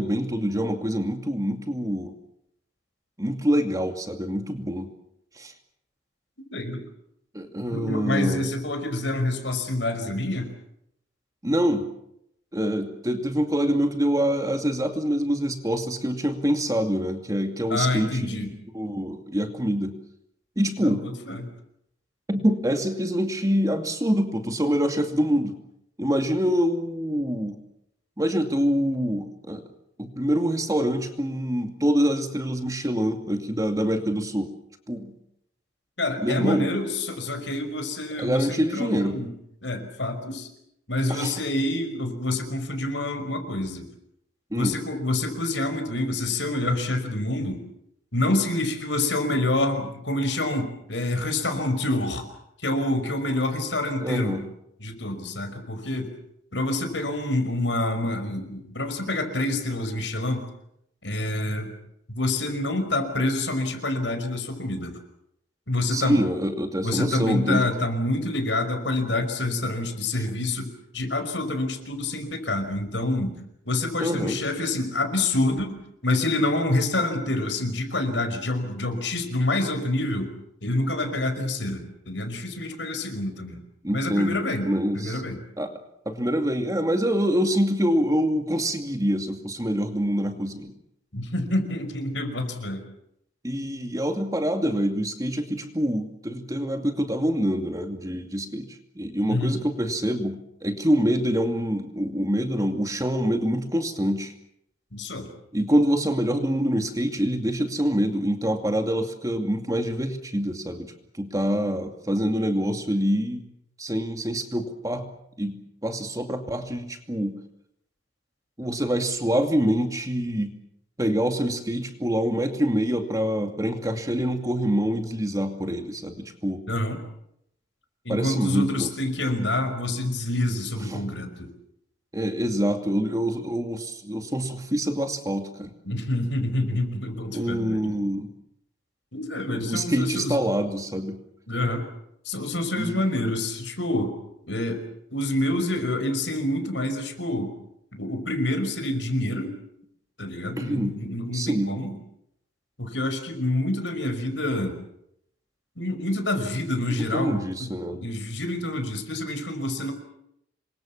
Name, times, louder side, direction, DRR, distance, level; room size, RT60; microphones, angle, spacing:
voice 1, 0.0-2.1 3.2-4.9 5.4-5.5 7.3-8.4 11.4-11.9 12.5-19.9 20.6-21.0 22.3-25.5 26.0-27.6 28.2-29.6 30.0-34.5 34.9-35.1 36.2-36.7 38.2-39.2 41.1-41.3 44.5-44.7 54.0-54.5 65.9-67.7 74.0-74.4 83.8-85.2 85.6-85.7 86.1-90.7 93.4-104.3 105.5-113.4 113.8-115.1 115.4-117.4 118.6-120.5 121.0-126.6 128.1-128.9 130.9-131.0 132.1-135.7 137.3-138.3 139.5-141.2 142.8-143.0 150.6-151.0 151.3-151.8 156.9-158.0, equal, 20° right, 5 dB, 2.4 m, -25 dB
voice 2, 6.5-6.8 7.7-10.5 17.7-18.5 20.8-21.5 36.0-39.3 39.6-40.5 40.9-43.9 44.5-47.6 48.1-52.2 52.6-54.4 54.8-56.1 56.5-60.5 61.0-61.7 62.1-65.0 65.7-66.2 66.8-73.3 73.7-75.8 76.0-80.3 80.6-83.6 83.9-84.7 84.9-85.4 91.1-92.9 99.2-99.6 104.9-105.3 126.7-127.0 128.0-131.5 135.8-137.9 139.1-140.4 141.5-141.9 142.3-144.1 144.5-144.8 145.1-147.5 147.9-149.6 150.2-151.9 152.8-154.8 155.8-159.9, left 1 dB, 80° left, 7 dB, 5.4 m, -27 dB
28.0 x 23.5 x 7.3 m, 0.78 s
head